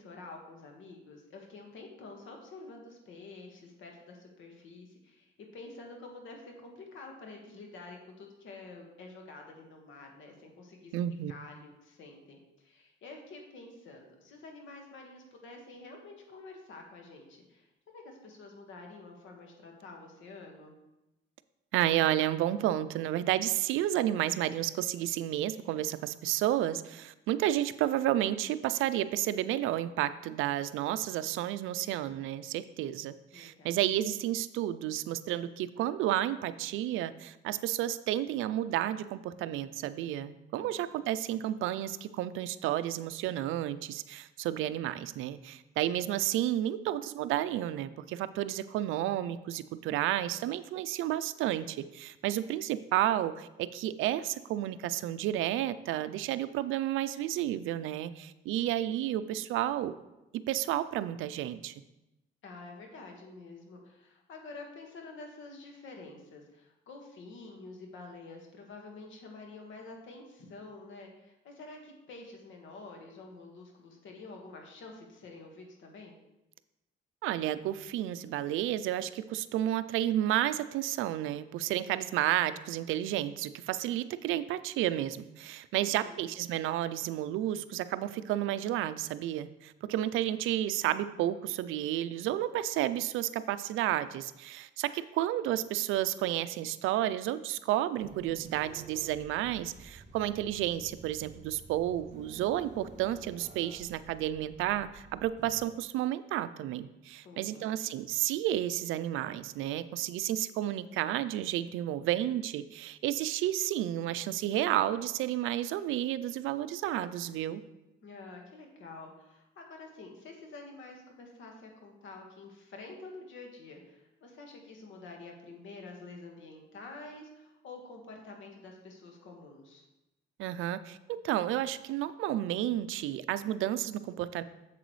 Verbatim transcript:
litoral com os amigos, eu fiquei um tempão só observando os peixes perto da superfície e pensando como deve ser complicado para eles lidarem com tudo que é, é jogado ali no mar, né? Sem conseguir Uhum. explicar ali o que sentem. E aí eu fiquei pensando, se os animais marinhos pudessem realmente conversar com a gente, será que as pessoas mudariam a forma de tratar o oceano? Ai, olha, é um bom ponto. Na verdade, se os animais marinhos conseguissem mesmo conversar com as pessoas, muita gente provavelmente passaria a perceber melhor o impacto das nossas ações no oceano, né? Certeza. Mas aí Verdade. existem estudos mostrando que quando há empatia, as pessoas tendem a mudar de comportamento, sabia? Como já acontece em campanhas que contam histórias emocionantes sobre animais, né? Daí mesmo assim, nem todos mudariam, né? Porque fatores econômicos e culturais também influenciam bastante. Mas o principal é que essa comunicação direta deixaria o problema mais visível, né? E aí o pessoal e pessoal para muita gente. Ah, é verdade mesmo. Agora, pensando nessas diferenças, golfinhos e baleias provavelmente chamariam mais atenção, né? Mas será que peixes menores ou molúsculos teriam alguma chance de serem ouvidos também? Olha, golfinhos e baleias eu acho que costumam atrair mais atenção, né? Por serem carismáticos e inteligentes, o que facilita criar empatia mesmo. Mas já Uhum. peixes menores e moluscos acabam ficando mais de lado, sabia? Porque muita gente sabe pouco sobre eles ou não percebe suas capacidades. Só que quando as pessoas conhecem histórias ou descobrem curiosidades desses animais, como a inteligência, por exemplo, dos polvos ou a importância dos peixes na cadeia alimentar, a preocupação costuma aumentar também. Mas então, Uhum. assim, se esses animais, né, conseguissem se comunicar de um jeito envolvente, existir sim uma chance real de serem mais ouvidos e valorizados, viu? Ah, que legal. Agora sim, se esses animais começassem a contar o que enfrentam no dia a dia, você acha que isso mudaria primeiro as leis ambientais ou o comportamento das pessoas comuns? Aham. Então, eu acho que normalmente as mudanças no comportamento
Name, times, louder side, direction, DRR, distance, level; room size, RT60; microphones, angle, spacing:
voice 1, 0.0-10.9 11.3-20.7 33.3-33.8 40.6-41.0 62.4-76.1 85.7-86.2 107.2-107.8 118.0-129.8, left 3 dB, 75° left, 2 dB, 1.7 m, -48 dB
voice 2, 10.9-11.3 21.7-59.9 60.3-61.7 77.2-117.6 130.4-134.4, right 13 dB, 90° right, 14 dB, 0.4 m, -31 dB
sound 1, 98.0-105.6, right 3 dB, 40° right, 2.2 m, -51 dB
7.8 x 7.4 x 3.2 m, 0.95 s
cardioid pair, 90°, 20 cm